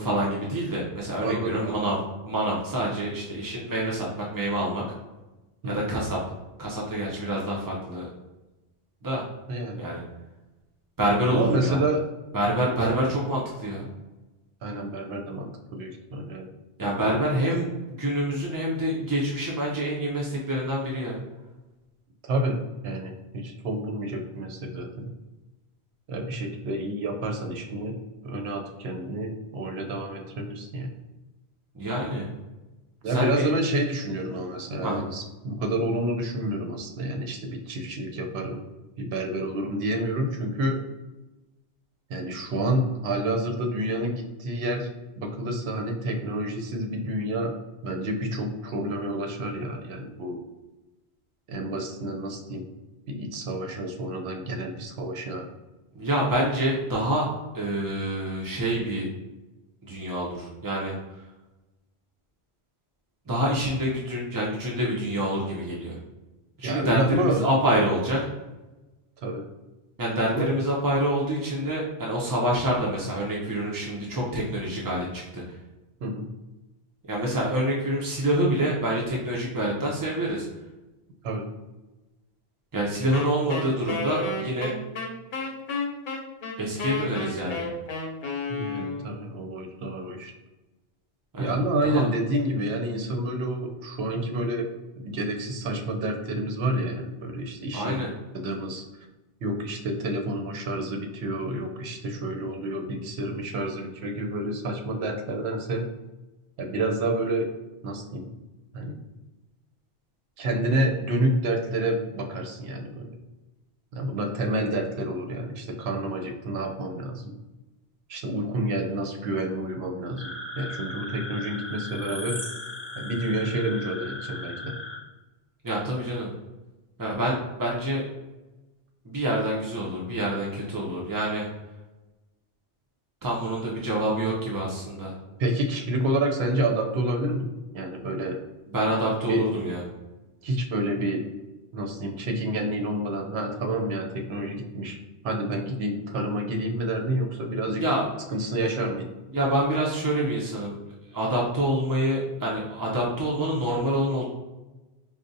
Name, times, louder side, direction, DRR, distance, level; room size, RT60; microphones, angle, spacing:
voice 1, 0.0-2.0 2.3-4.8 5.7-6.2 6.6-8.1 9.0-9.2 9.8-10.0 11.0-11.8 12.3-13.9 16.8-21.2 31.7-32.3 33.0-33.5 34.8-35.0 56.0-59.1 59.8-61.0 63.3-66.0 66.6-68.2 70.0-75.4 77.1-80.5 82.7-84.7 86.6-87.7 91.3-91.5 91.8-92.0 97.7-98.1 125.6-126.3 127.0-128.1 129.0-131.5 133.2-135.1 138.7-139.8 147.8-148.0 149.3-150.8 151.1-154.2, right 1 dB, 35° right, -3 dB, 0.3 m, -27 dB
voice 2, 1.2-1.9 5.6-5.8 9.5-9.8 11.3-12.0 12.7-12.9 14.6-16.4 16.8-17.0 22.2-25.1 26.1-27.9 28.2-30.9 33.0-38.6 39.0-40.8 42.1-44.9 45.2-47.5 47.8-50.4 51.5-52.7 53.1-55.4 66.6-67.4 69.2-69.4 70.3-70.5 76.0-76.3 81.2-81.5 88.5-90.3 91.4-94.6 95.0-98.1 98.3-98.8 99.4-105.9 106.6-107.5 107.8-108.3 108.7-109.0 110.4-113.2 113.9-117.4 118.1-122.4 123.0-124.7 135.4-137.5 137.7-138.4 139.3-139.4 140.4-141.3 141.7-145.0 145.2-147.8 148.3-149.1, right 1 dB, 70° right, 3 dB, 0.9 m, -29 dB
Wind instrument woodwind instrument, 83.1-89.2, left 3 dB, 55° left, 0.7 m, -32 dB
sound 1, 120.2-125.0, left 2 dB, ahead, 1.3 m, -37 dB
4.7 x 2.1 x 2.6 m, 1.1 s
omnidirectional pair, 1.1 m